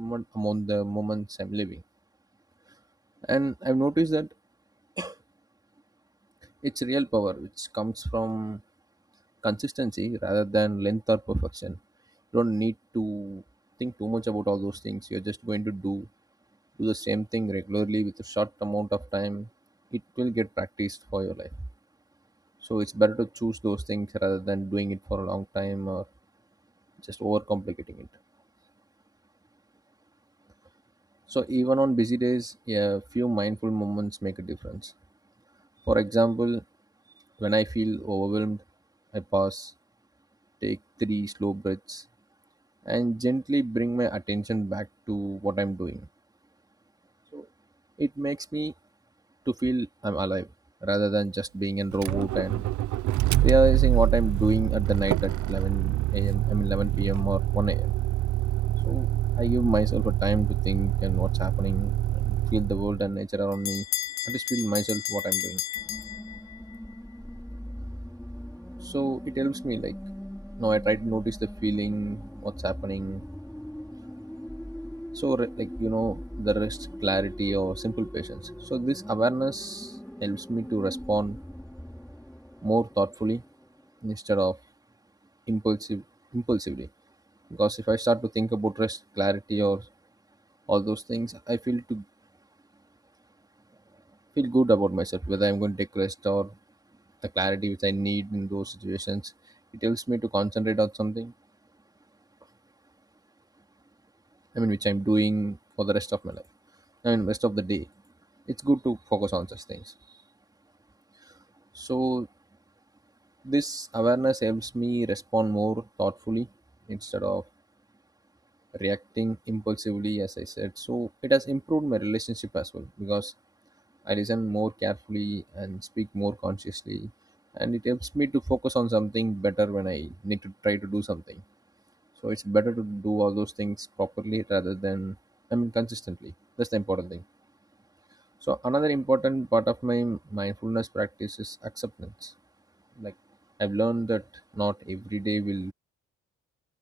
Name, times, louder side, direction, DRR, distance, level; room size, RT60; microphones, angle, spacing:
voice 1, 0.0-1.8 3.3-4.3 5.0-5.1 6.6-8.6 9.4-11.8 12.3-13.4 13.8-16.1 16.8-19.5 19.9-21.5 22.6-26.0 27.1-28.1 31.3-34.9 35.9-36.6 37.4-38.6 39.1-39.7 40.6-42.0 42.8-46.1 47.3-47.5 48.0-48.7 49.5-50.5 50.8-52.7 53.4-57.9 58.8-59.1 59.4-63.8 64.3-65.6 68.8-70.0 70.6-73.2 75.1-81.4 82.6-83.4 84.0-84.6 85.5-86.0 86.3-86.9 87.5-89.9 90.7-92.0 94.4-96.6 97.2-99.3 99.8-101.3 104.5-106.4 107.0-107.9 108.5-109.9 111.7-112.3 113.4-116.5 116.9-117.4 118.7-123.3 124.0-127.1 127.5-131.4 132.2-135.2 135.5-137.2 138.5-142.3 143.0-143.1 143.6-144.2 144.5-145.7, right 2 dB, 15° right, 2.6 m, -28 dB
Motor vehicle (road), 51.9-63.1, right 14 dB, 70° right, 0.8 m, -25 dB
Bell, 62.7-66.8, left 13 dB, 65° left, 0.6 m, -33 dB
sound 1, 65.7-84.0, equal, 5° left, 6.0 m, -41 dB
open air
cardioid pair, 90°, 30 cm